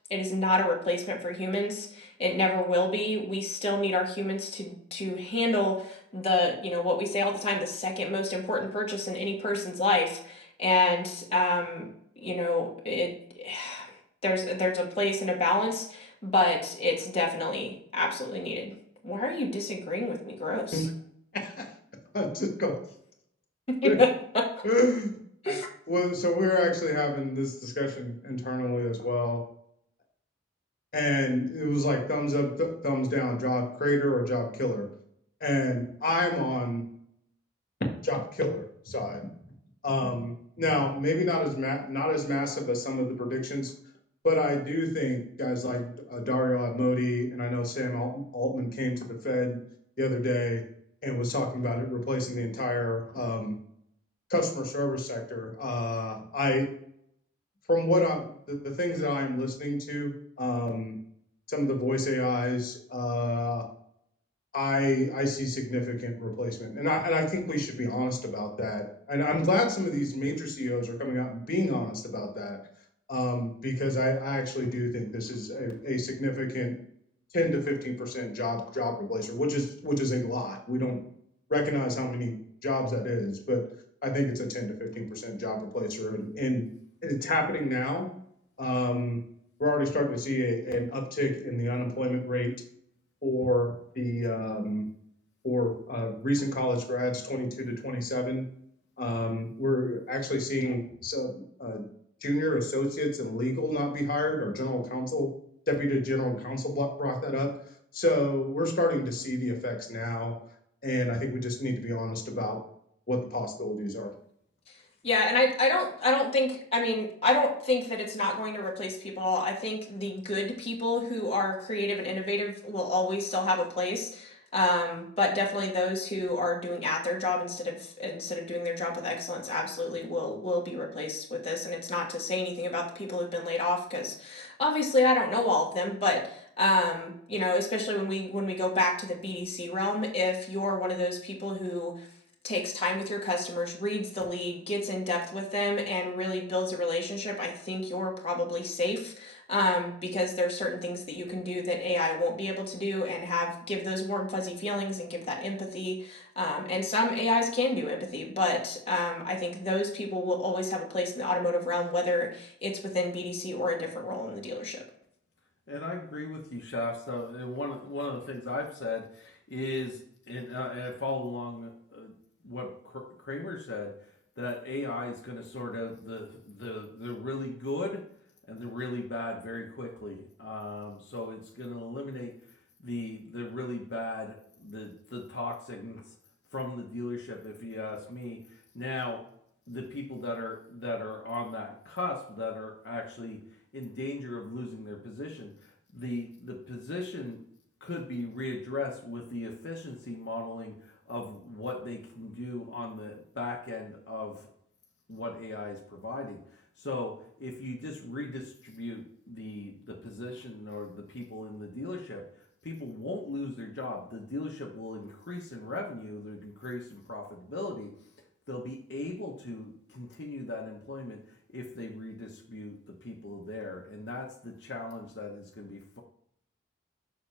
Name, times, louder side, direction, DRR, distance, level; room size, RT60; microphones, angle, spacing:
voice 1, 0.1-11.9 12.2-13.9 14.2-18.7 19.0-20.9 23.8-24.1 24.3-24.5 25.4-25.7 115.0-142.1 142.4-164.8, left 2 dB, 30° left, -1 dB, 1.3 m, -29 dB
voice 2, 21.3-21.7 22.1-22.7 23.8-24.0 24.6-25.2 25.4-25.6 25.9-29.4 30.9-34.9 35.4-36.9 38.0-39.3 39.8-43.7 44.2-49.6 50.0-50.6 51.0-53.6 54.3-56.7 57.7-61.0 61.5-63.6 64.5-72.6 73.1-76.7 77.3-81.0 81.5-83.6 84.0-86.6 87.0-88.1 88.6-89.2 89.6-92.5 93.2-94.9 95.4-98.4 99.0-101.9 102.2-105.3 105.7-107.5 107.9-110.3 110.8-112.6 113.1-114.1, left 1 dB, 50° left, 3 dB, 1.6 m, -29 dB
voice 3, 165.7-170.0 170.3-172.1 172.4-178.1 178.5-182.6 182.8-186.1 186.5-189.2 189.7-193.4 193.7-197.4 197.8-204.5 205.1-218.1 218.5-226.0, left 2 dB, 65° left, 0 dB, 1.1 m, -38 dB
7.2 x 5.8 x 3.3 m, 0.65 s
head